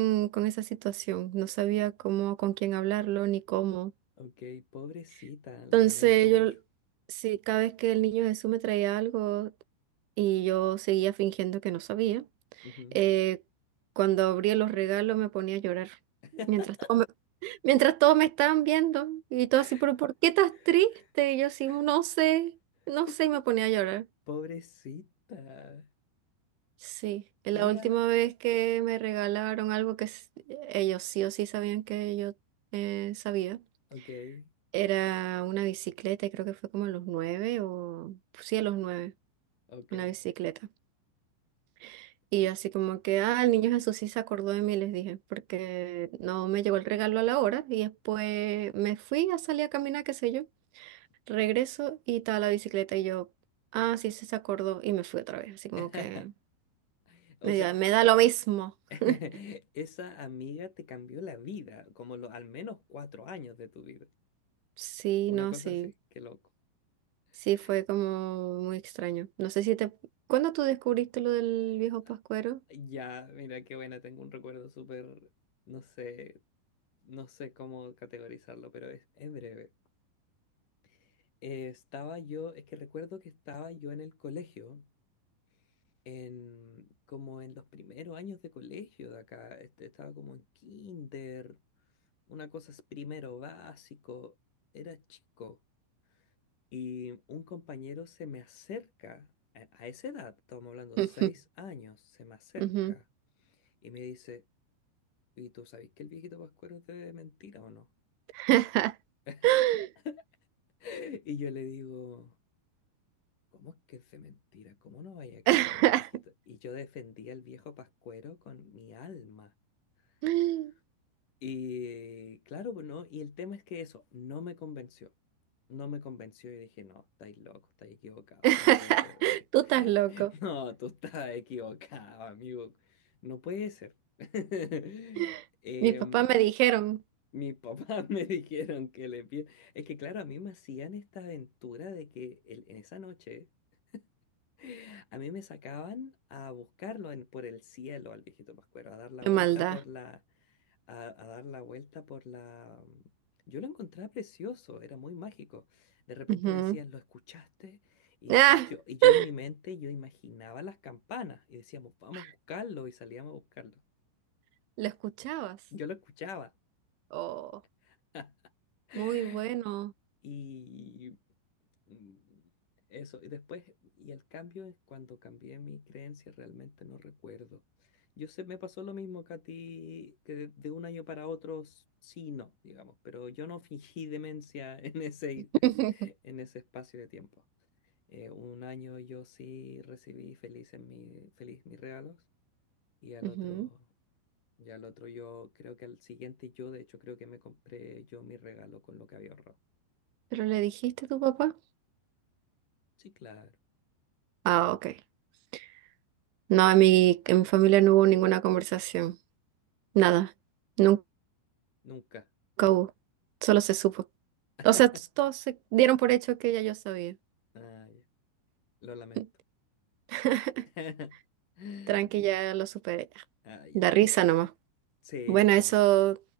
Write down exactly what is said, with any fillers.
mm, con esa situación. No sabía cómo, con quién hablarlo, ni cómo. Ok, pobrecita, lo lamento Entonces yo, mucho. sí, cada vez que el niño Jesús me traía algo y yo seguía fingiendo que no sabía, Ujú. eh, cuando abría los regalos me ponía a llorar. Mientras todos me, mientras todos me estaban viendo y todo así, pero ¿por qué estás triste? Y yo así, no sé, no sé, y me ponía a llorar. Pobrecita. Sí, la Mira, última vez que me regalaron algo que s- ellos sí o sí sabían que yo eh, sabía, ok, era una bicicleta y creo que fue como a los nueve o sí, a los nueve, ok. una bicicleta. Y yo así como que, ah, el niño Jesús sí se acordó de mí, les dije, porque no me llegó el regalo a la hora y después me fui a salir a caminar, qué sé yo, regreso y estaba la bicicleta y yo, ah, sí, sí se acordó y me fui otra vez, así como que O me, dio- sea, me da lo mismo. esa amiga te cambió la vida, como lo, al menos cuatro años de tu vida. Sí, Una no, cosa así, sí. qué loco. Sí, fue como muy extraño. No sé si te... ¿Cuándo tú descubriste lo del viejo Pascuero? Ya, mira qué buena, tengo un recuerdo súper, no sé, no sé cómo categorizarlo, pero es, es breve. Eh, estaba yo, es que recuerdo que estaba yo en el colegio, en como en los primeros años de colegio de acá, este, estaba como en kinder, una cosa es primero básico, era chico. Y un compañero se me acerca, a, a esa edad, estamos hablando de Ujú, seis años, se me ujú. acerca y me dice, ¿y tú sabes que el viejito Pascuero es de mentira o no? Y yo le digo, ¿cómo es que es de mentira? ¿Cómo no vaya a creer en el viejito? Y yo defendía al viejo Pascuero con mi alma. Y claro, pues no, y el tema es que eso no me convenció. No me convenció y dije, no, estáis loco, estáis equivocado, amigo. Tú estás loco. No, tú estás equivocado, amigo. No puede ser. Mis papás Em, me dijeron, mis papás me dijeron que le pi- Es que claro, a mí me hacían esta aventura de que el- en esa noche a mí me sacaban a buscarlo en- por el cielo al viejito Pascuero, a dar la qué vuelta maldad. por la, a, a dar la vuelta por la... Yo lo encontraba precioso, era muy mágico. De repente Ujú. decían, ¿lo escuchaste? Y, y Ah, yo, y yo en mi mente yo imaginaba las campanas y decíamos, vamos a buscarlo y salíamos a buscarlo. ¿lo escuchabas? Yo lo escuchaba. Oh, muy bueno. Y mm, eso, y después, y el cambio es cuando cambié mi creencia, realmente no recuerdo. Yo sé, me pasó lo mismo que a ti, que de, de un año para otro, s- sí y no, digamos, pero yo no fingí demencia en ese, en ese espacio de tiempo. Eh, un año yo sí recibí feliz, en mi, feliz mis regalos, y al Ujú. otro, y al otro yo creo que al siguiente yo, de hecho, creo que me compré yo mi regalo con lo que había ahorrado. ¿Pero le dijiste a tu papá? Sí, claro. Ah, ok. No, en mi, en mi familia no hubo ninguna conversación. Nada. Nunca Nunca. hubo. Solo se supo. O sea, t- todos se dieron por hecho que ya yo sabía. Ah, ya. Lo lamento. Tranqui, ya lo superé. Ya. Ah, ya. Da risa nomás. Sí, Bueno, sí. eso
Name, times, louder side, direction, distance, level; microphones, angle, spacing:
voice 1, 0.0-3.9 5.7-6.6 7.1-9.5 10.2-12.3 12.6-12.7 13.0-13.4 14.0-16.0 16.5-16.6 16.9-17.1 17.4-22.6 22.9-24.1 26.8-30.2 30.5-32.3 32.7-33.6 34.7-39.1 39.9-40.6 41.8-50.5 50.8-51.0 51.3-53.3 53.7-56.2 57.4-58.7 59.0-59.2 64.8-65.9 67.5-69.9 70.3-72.6 101.0-101.3 102.6-102.9 108.3-109.0 109.4-109.9 115.5-116.1 120.2-120.7 128.4-130.3 135.2-135.4 135.8-137.0 149.3-149.8 156.3-156.8 158.3-158.7 159.0-159.3 162.1-162.3 164.8-165.6 167.1-167.5 169.0-169.9 185.6-186.1 193.2-193.7 200.3-201.5 204.5-205.0 205.5-205.7 206.5-209.2 210.0-210.3 210.8-211.0 212.6-212.9 213.4-214.1 214.6-214.9 215.2-217.2 219.2-219.3 220.1-220.7 221.9-223.2 223.8-224.5 225.3-226.2, right 15 dB, 75° right, 3.8 m, -27 dB
voice 2, 4.2-6.4 12.6-13.0 16.2-16.9 19.5-19.8 21.4-21.9 23.0-23.9 24.3-25.9 27.5-28.0 33.9-34.5 39.7-40.1 42.4-42.5 55.8-56.3 57.1-57.7 58.9-64.1 65.3-66.4 67.3-67.7 72.7-75.3 75.7-76.4 77.0-79.7 80.8-81.1 81.4-84.9 86.1-91.6 92.3-94.3 94.7-95.6 96.7-99.3 99.5-103.0 103.4-104.4 105.4-107.9 109.3-109.5 110.1-110.2 110.8-112.3 113.5-115.9 116.5-119.5 121.4-125.1 125.7-129.4 129.7-133.9 134.2-135.4 135.6-136.3 137.3-143.5 143.9-144.0 144.6-153.0 153.5-163.8 165.7-166.5 167.8-168.3 168.9-169.5 170.2-171.2 171.9-172.4 172.9-185.5 185.9-187.3 188.1-192.2 193.0-193.8 194.6-199.6 203.0-203.5 211.8-212.3 214.6-214.8 217.5-218.0 218.8-219.2 220.8-221.2 221.6-222.3 223.4-223.9 225.0-225.8, left 6 dB, 45° left, 4.7 m, -43 dB
omnidirectional pair, 5.5 m